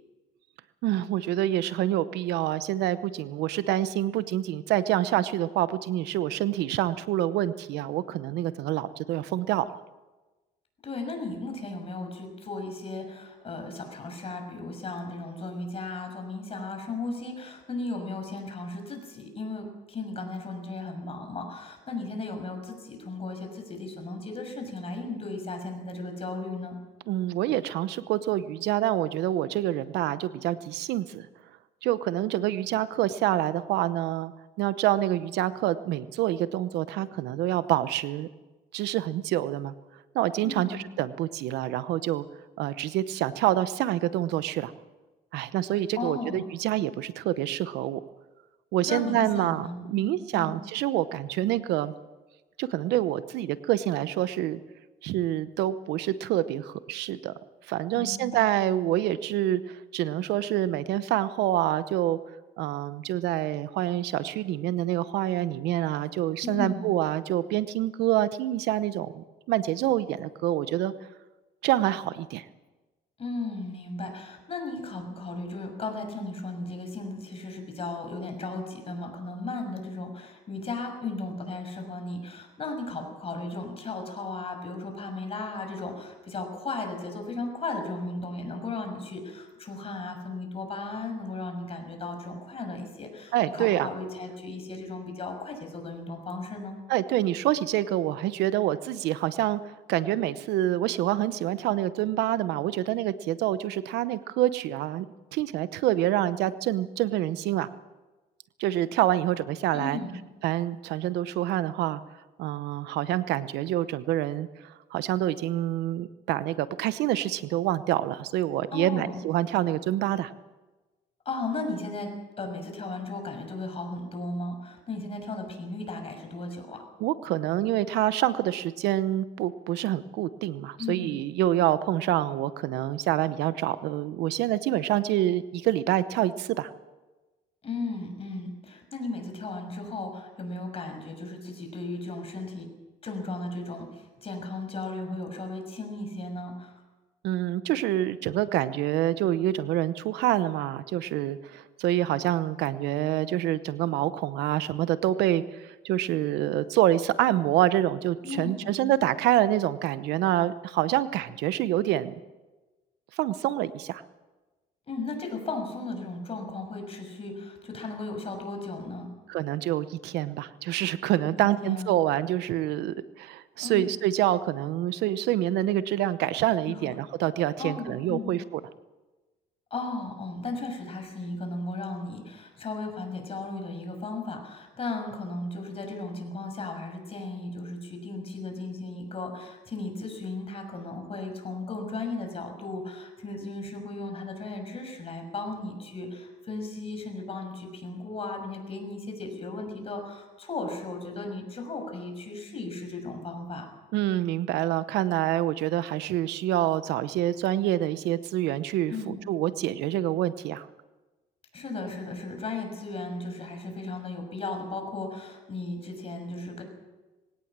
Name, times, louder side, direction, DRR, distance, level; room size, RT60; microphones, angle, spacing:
voice 1, 0.8-9.8 27.1-31.3 31.8-34.3 34.6-38.3 38.7-39.7 40.1-42.2 42.6-44.7 45.3-48.0 48.7-51.9 52.6-54.6 55.0-57.3 57.7-62.2 62.6-70.9 71.6-72.4 93.3-93.9 96.9-105.1 105.3-107.7 108.6-110.0 110.4-112.0 112.4-120.3 127.0-136.7 147.2-162.1 163.1-164.0 169.3-178.6 203.9-210.7, right 14 dB, 85° right, 15 dB, 0.8 m, -27 dB
voice 2, 10.8-26.8 40.4-40.9 46.0-46.4 48.8-50.6 57.9-58.4 66.4-66.9 73.2-96.8 109.7-110.2 118.7-119.2 121.2-126.8 130.8-131.1 137.6-142.7 143.0-146.7 158.2-158.9 164.9-169.1 171.3-172.0 173.6-173.9 176.7-176.9 177.6-178.4 179.7-203.7 208.9-209.2 211.5-216.6, left 3 dB, 35° left, 5 dB, 6.4 m, -36 dB
21.0 x 17.5 x 7.4 m, 1.2 s
cardioid pair, 110°, 17 cm